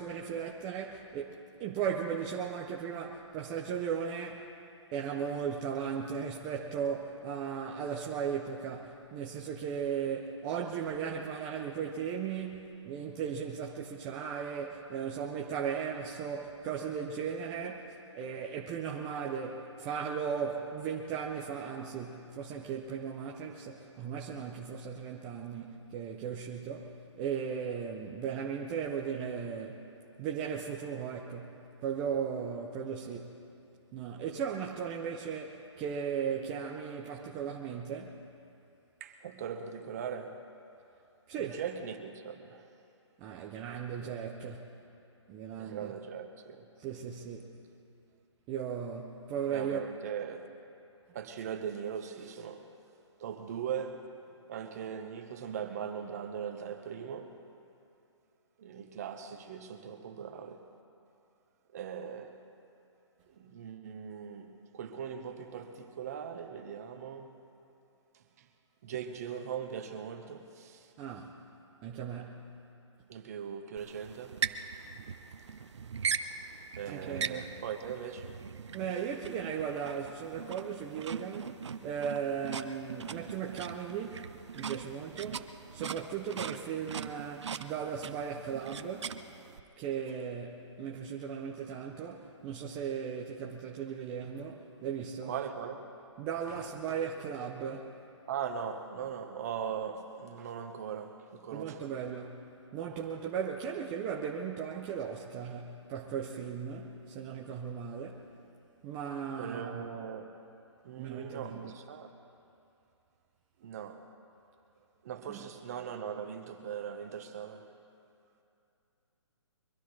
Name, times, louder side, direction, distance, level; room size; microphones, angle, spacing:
voice 1, 0.0-4.5 4.9-29.9 30.2-33.4 33.9-38.2 41.3-41.6 43.2-44.7 45.3-45.9 46.8-47.5 48.5-49.9 71.0-71.3 71.8-72.5 76.9-77.4 78.7-89.2 89.8-95.3 96.2-98.0 101.5-102.4 102.7-108.2 108.8-109.9 111.0-111.7 115.3-115.5, right 7 dB, 10° right, 0.4 m, -37 dB
voice 2, 39.0-40.4 41.5-42.7 45.6-46.7 49.5-50.5 51.1-52.7 53.2-54.1 54.5-57.4 58.6-60.6 61.7-62.4 63.3-67.3 68.4-68.5 68.8-70.9 73.1-74.4 76.8-78.4 83.6-83.7 95.3-95.9 96.5-96.6 98.3-101.9 109.4-110.3 110.8-112.1 113.6-114.0 115.0-117.7, right 8 dB, 30° right, 1.1 m, -40 dB
sound 1, 73.8-89.6, right 6 dB, 65° right, 0.8 m, -40 dB
24.0 x 16.0 x 3.2 m
hypercardioid pair, 165°, 16 cm